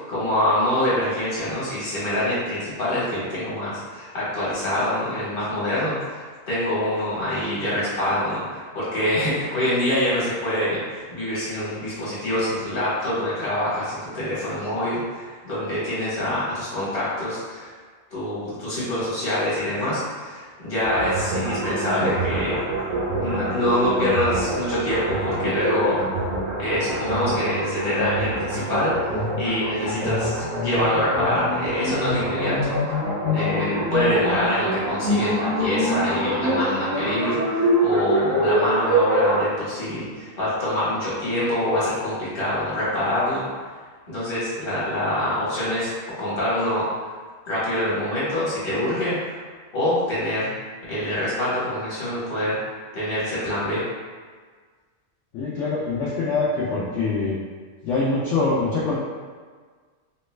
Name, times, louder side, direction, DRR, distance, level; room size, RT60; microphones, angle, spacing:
voice 1, 0.1-17.7 18.1-22.6 23.2-26.0 26.6-33.0 33.3-43.4 44.1-45.9 46.2-46.9 47.5-49.4 49.7-50.5 50.9-52.6 52.9-53.8, left 1 dB, 45° left, -9 dB, 1.3 m, -25 dB
sound 1, 20.8-39.3, right 1 dB, 85° right, 1.2 m, -25 dB
voice 2, 55.3-57.4 57.8-58.9, left 3 dB, 70° left, -8 dB, 0.9 m, -24 dB
3.1 x 2.2 x 3.0 m, 1.5 s
omnidirectional pair, 1.3 m